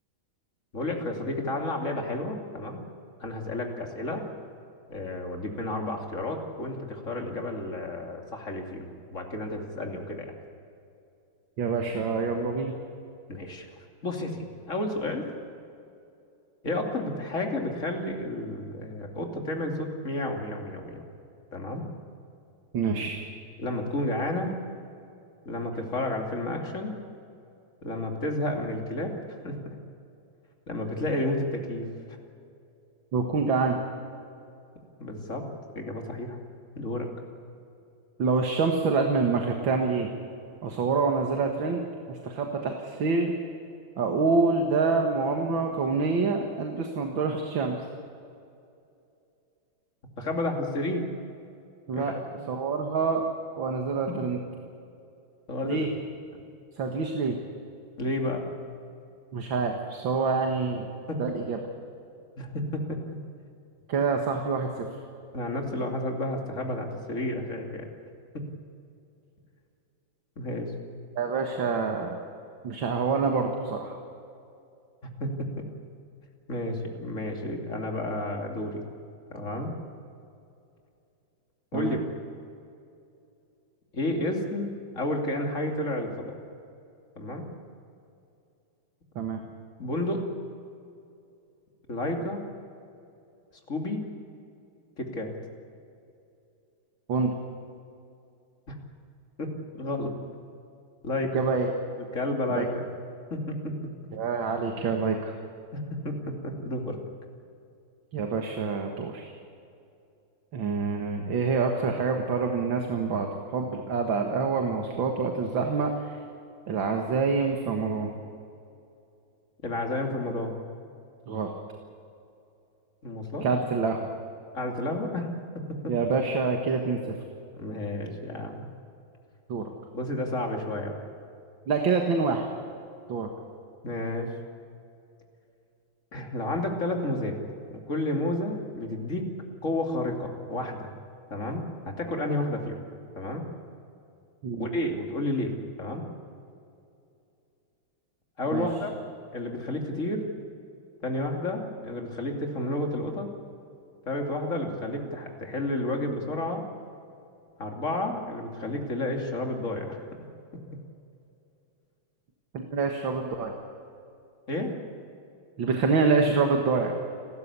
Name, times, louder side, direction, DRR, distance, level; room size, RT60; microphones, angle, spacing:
voice 1, 0.7-2.8 3.2-4.2 4.9-10.3 13.3-13.7 14.0-15.2 16.6-21.0 21.5-21.9 23.6-24.6 25.4-27.0 27.8-29.1 29.4-29.7 30.7-31.9 35.0-35.4 35.7-36.4 36.7-37.1 50.2-51.1 51.9-52.3 55.5-55.9 58.0-58.5 61.1-61.2 62.4-63.0 65.3-67.9 68.3-68.4 70.4-70.7 75.2-75.6 76.5-78.8 79.3-79.7 81.7-82.0 83.9-86.4 87.2-87.5 89.2-89.3 89.8-90.2 91.9-92.4 93.7-94.0 95.0-95.3 98.7-98.8 99.4-99.5 99.8-100.1 101.0-101.4 102.1-102.8 103.3-103.8 105.7-107.0 119.6-120.6 123.0-123.5 124.5-125.3 125.5-125.9 127.5-128.7 129.9-131.0 133.8-134.3 136.1-137.4 137.9-139.3 139.6-140.9 141.3-142.8 143.2-143.5 144.6-146.1 148.4-149.0 149.3-150.3 151.0-153.3 154.1-156.7 157.6-160.0 164.5-164.7, left 1 dB, 40° left, 2 dB, 3.0 m, -31 dB
voice 2, 11.6-12.8 22.7-23.2 33.1-33.8 38.2-40.1 40.6-41.8 42.1-43.3 44.0-47.8 51.9-52.1 52.5-53.3 53.6-54.4 55.6-55.9 56.8-57.4 59.3-60.9 61.2-61.6 63.9-64.9 71.2-72.2 72.6-74.0 81.7-82.0 89.2-89.4 97.1-97.3 101.3-101.7 102.5-102.7 104.1-105.3 108.1-109.3 110.5-116.2 116.7-118.1 121.3-121.5 123.4-124.1 125.9-127.1 129.5-129.7 131.7-132.5 133.1-133.3 144.4-144.7 148.5-148.7 162.5-163.5 165.6-166.9, right 4 dB, 75° right, 3 dB, 2.4 m, -26 dB
29.5 x 13.5 x 8.3 m, 2.6 s
omnidirectional pair, 2.2 m